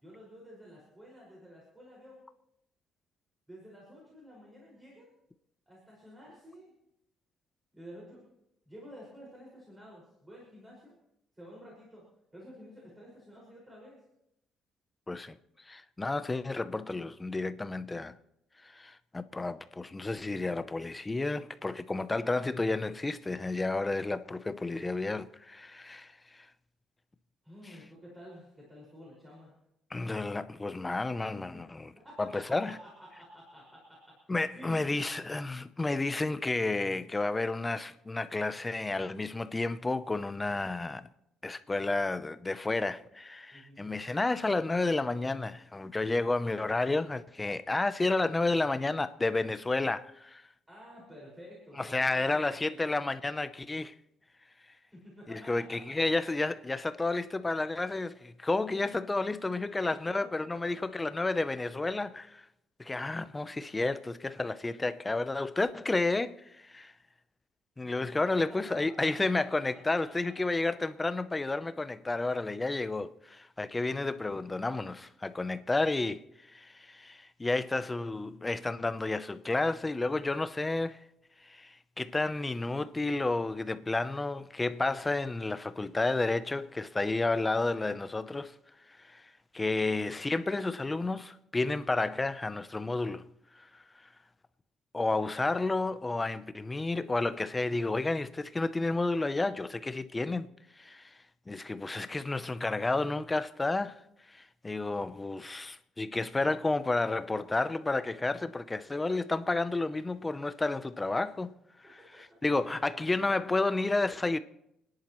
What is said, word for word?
Yo los veo desde la escuela, desde la escuela veo, desde las ocho de la mañana llegan a estacionarse. Desde las ocho, llego de la escuela, están estacionados. Voy al gimnasio, se van un ratito. Pero esos gimnasios están estacionados ahí otra vez. Pues sí. Nada, sí, repórtalos directamente a, a- a- pues no sé si diría a la policía, que- porque como tal tránsito ya no existe, ya ahora es la propia policía vial. Ay, ¿tú qué tal? ¿Qué tal estuvo la chamba? De la- pues mal, mal, mal, mal. Para empezar, me, me dicen, me dicen que, que va a haber unas, una clase al mismo tiempo con una escuela de, de fuera. Y me Ujú. dicen, ah, es a las nueve de la mañana. Yo llego a mi horario, es que, ah, sí, era a las nueve de la mañana, de Venezuela. Ah, perfecto, O sea, era a las perfecto. siete de la mañana aquí. Y es que, que- que ya, se- ya, ya está todo listo para la clase. Y es que, ¿cómo que ya está todo listo? Me dijo que a las nueve, pero no me dijo que a las nueve de Venezuela. Es que, ah, no, sí es cierto, es que es a las siete acá, ¿verdad? ¿Usted cree? Y luego es que, órale, pues, ahí, ayúdeme a conectar. Usted dijo que iba a llegar temprano para ayudarme a conectar. Órale, ya llegó. ¿A qué viene de preguntón? Vámonos a conectar y, y ahí está su, ahí están dando ya su clase. Y luego yo no sé qué tan inútil o de plano, qué pasa en la Facultad de Derecho, que está ahí al lado de la de nosotros, que siempre sus alumnos vienen para acá, a nuestro módulo. O a usarlo, o a imprimir, o a lo que sea. Y digo, oigan, ¿y ustedes que no tienen módulo allá? Yo sé que sí tienen. Y es que, pues es que nuestro encargado nunca está. Digo, pues, ¿y qué esperan como para reportarlo, para quejarse? Porque a ese igual le están pagando lo mismo por no estar en su trabajo. Digo, aquí yo no me puedo ni ir a desayunar.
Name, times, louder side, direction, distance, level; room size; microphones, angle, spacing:
voice 1, 0.0-2.2 3.5-5.1 5.7-6.7 7.7-8.2 8.7-11.0 11.3-12.0 12.3-14.0 27.4-29.5 31.5-31.7 32.0-34.0 34.3-34.9 43.5-43.9 50.7-52.8 54.9-55.9 59.7-60.8 68.0-69.1 69.9-70.5 112.0-112.1 112.4-113.3, equal, 15° right, 5.4 m, -51 dB
voice 2, 15.7-18.1 18.6-26.5 29.9-31.9 32.2-32.8 34.3-41.1 41.4-50.4 51.8-53.9 55.3-62.2 62.8-66.9 67.8-76.2 76.5-81.0 81.5-88.6 89.0-89.2 89.5-93.2 93.5-93.6 94.9-100.5 100.8-101.1 101.5-104.0 104.3-111.5 112.2-114.4, left 2 dB, 15° left, 0.7 m, -31 dB
30.0 x 10.5 x 3.1 m
cardioid pair, 125°, 0 cm